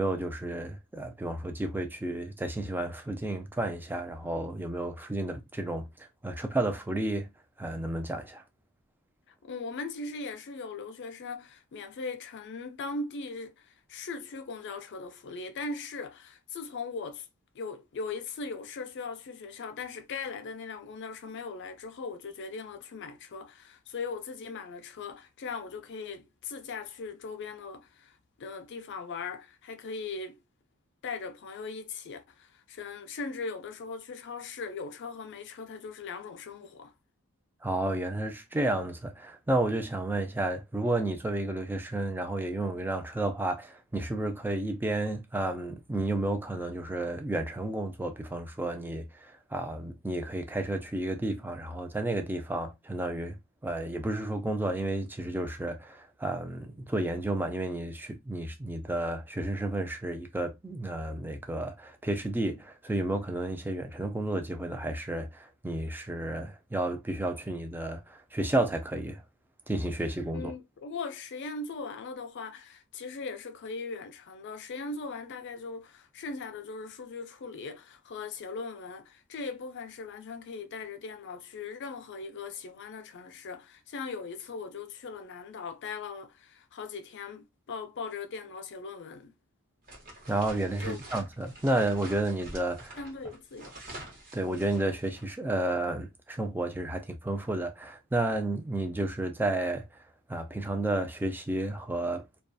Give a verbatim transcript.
没有就是呃，比方说机会去在新西兰附近转一下，然后有没有附近的这种呃车票的福利，呃，能不能讲一下？嗯，我们其实也是有留学生免费乘当地市区公交车的福利，但是自从我有有一次有事需要去学校，但是该来的那辆公交车没有来之后，我就决定了去买车，所以我自己买了车，这样我就可以自驾去周边的的地方玩儿，还可以带着朋友一起，甚甚至有的时候去超市，有车和没车，它就是两种生活。哦，原来是这样子。那我就想问一下，如果你作为一个留学生，然后也拥有一辆车的话，你是不是可以一边，嗯，你有没有可能就是远程工作？比方说你啊，你可以开车去一个地方，然后在那个地方相当于呃，也不是说工作，因为其实就是嗯做研究嘛，因为你学你你的学生身份是一个呃那个 PhD，所以有没有可能一些远程的工作的机会呢？还是你是要必须要去你的学校才可以进行学习工作？嗯，如果实验做完了的话，其实也是可以远程的。实验做完，大概就剩下的就是数据处理和写论文这一部分是完全可以带着电脑去任何一个喜欢的城市。像有一次我就去了南岛，待了好几天，抱抱着电脑写论文，然后原来是就这样子，那我觉得你的相对自由。对，我觉得你的学习是呃生活其实还挺丰富的。那你你就是在啊、平常的学习和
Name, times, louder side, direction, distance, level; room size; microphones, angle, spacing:
voice 1, 0.0-7.3 7.6-8.4 37.6-69.2 69.7-70.5 90.3-93.0 94.3-100.0 100.3-102.3, right 2 dB, 10° right, 0.4 m, -32 dB
voice 2, 9.3-17.3 17.5-30.4 31.0-36.9 70.3-89.3 90.8-91.0 93.0-93.8, left 4 dB, 55° left, 0.4 m, -39 dB
sound 1, 89.8-95.3, right 1 dB, 40° right, 0.9 m, -47 dB
2.4 x 2.2 x 2.6 m
head